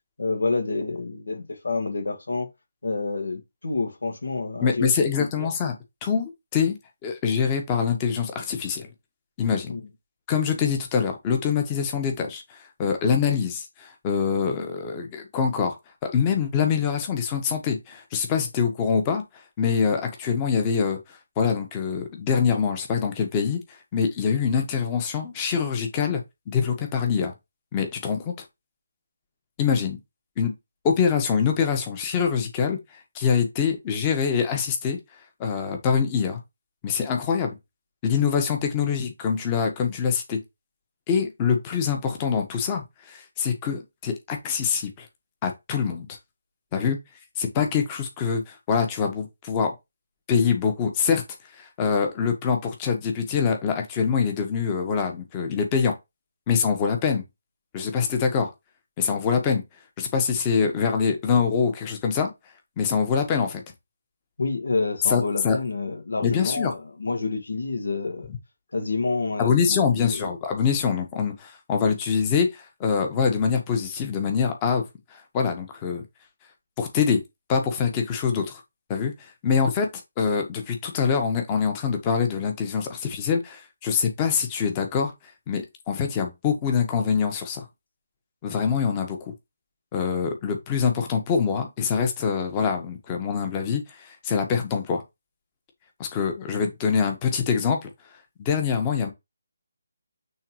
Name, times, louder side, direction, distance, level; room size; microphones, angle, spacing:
voice 1, 0.2-2.5 2.8-4.9 5.2-5.5 9.7-9.8 64.4-68.3 68.7-70.3, left 3 dB, 70° left, 2.0 m, -28 dB
voice 2, 4.6-5.7 6.0-6.8 7.0-8.9 9.4-9.8 10.3-15.8 16.0-19.2 19.6-27.3 27.7-28.3 29.6-30.0 30.4-30.5 30.8-35.0 35.4-36.4 36.8-37.5 38.0-40.4 41.1-45.1 45.4-46.1 46.7-47.0 47.4-49.7 50.3-51.2 51.6-55.9 56.5-57.2 57.7-58.5 59.0-59.6 60.0-62.3 62.8-63.6 65.1-65.6 66.2-66.7 69.4-74.8 75.1-76.0 76.8-77.2 77.5-78.6 78.9-79.9 80.2-85.1 85.5-87.6 88.4-89.3 89.9-95.0 96.0-97.9 98.4-99.1, left 6 dB, 20° left, 1.4 m, -24 dB
8.8 x 4.0 x 3.1 m
figure-of-eight pair, 150°, 0 cm